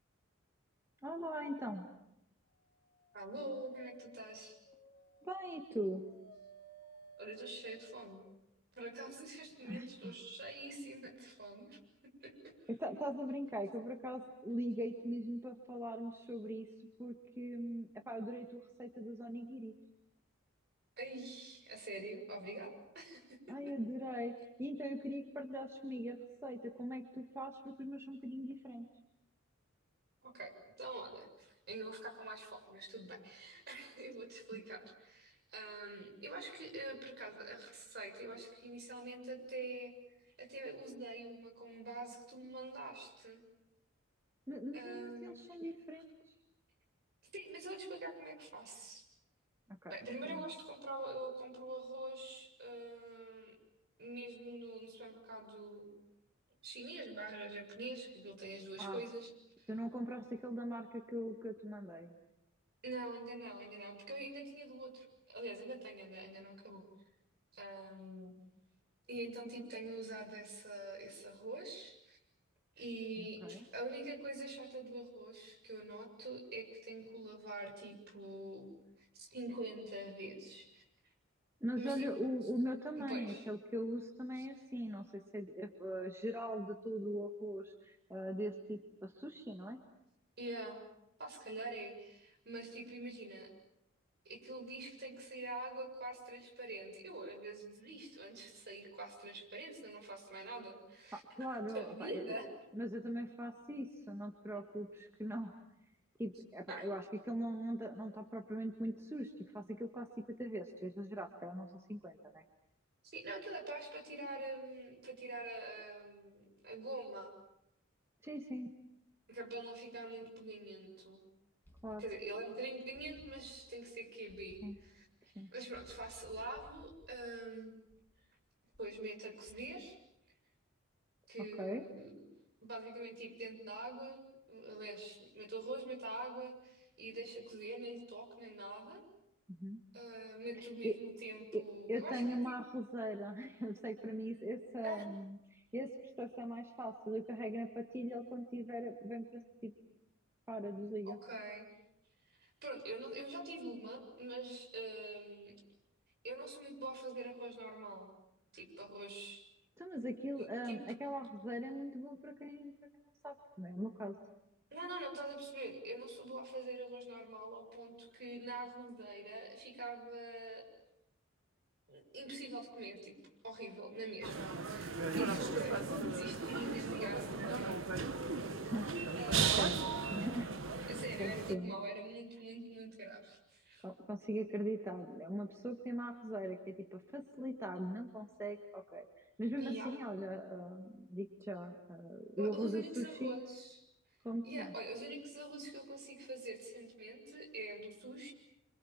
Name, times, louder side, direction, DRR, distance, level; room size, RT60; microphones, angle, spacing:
voice 1, 1.0-1.9 5.2-6.1 9.6-10.1 12.8-16.7 17.0-19.7 23.5-28.9 44.5-46.3 49.7-49.9 50.2-50.4 58.8-59.0 59.7-62.1 73.2-73.6 81.6-89.8 101.4-105.6 106.2-110.1 110.4-112.4 118.2-118.7 121.8-122.0 124.6-124.8 125.4-125.5 131.6-131.8 139.5-139.8 140.6-141.0 141.5-141.6 141.9-145.9 146.2-149.7 150.5-151.2 159.8-162.7 163.2-164.1 175.1-175.6 178.4-179.8 180.1-180.5 180.8-180.9 181.2-181.7 183.8-189.1 189.4-193.4 194.2-194.7, equal, 15° right, 3 dB, 1.9 m, -41 dB
Dog, 2.8-8.4, right 4 dB, 55° left, 2.4 m, -59 dB
voice 2, 3.1-4.6 7.2-8.2 8.8-12.3 21.0-23.6 30.2-39.9 40.4-43.4 44.7-45.6 47.3-49.1 49.9-53.5 54.0-56.0 56.6-59.3 59.6-59.7 62.8-66.8 67.5-68.4 69.1-72.2 72.8-78.7 79.0-80.8 81.8-82.1 83.0-83.5 90.4-90.8 91.2-93.5 94.3-101.2 101.5-102.5 106.7-106.9 113.0-117.3 119.3-121.2 122.0-127.7 128.8-130.0 131.3-132.2 132.6-139.0 139.9-142.5 144.8-145.0 151.1-151.7 152.4-155.5 156.2-158.1 158.5-159.4 160.4-160.8 164.7-170.6 171.9-173.1 173.4-177.8 179.2-179.8 180.9-183.9 189.6-190.0 192.4-193.8 194.4-198.3, right 2 dB, 50° right, 2 dB, 7.2 m, -45 dB
Plywood Bass hits - Echo, 121.7-122.5 123.0-123.9 124.3-125.1 125.7-128.3 128.7-129.1 129.5-130.0, equal, 10° left, 2.9 m, -63 dB
sound 1, 174.2-181.5, right 5 dB, 75° right, 1.3 m, -37 dB
30.0 x 26.5 x 7.5 m, 0.80 s
head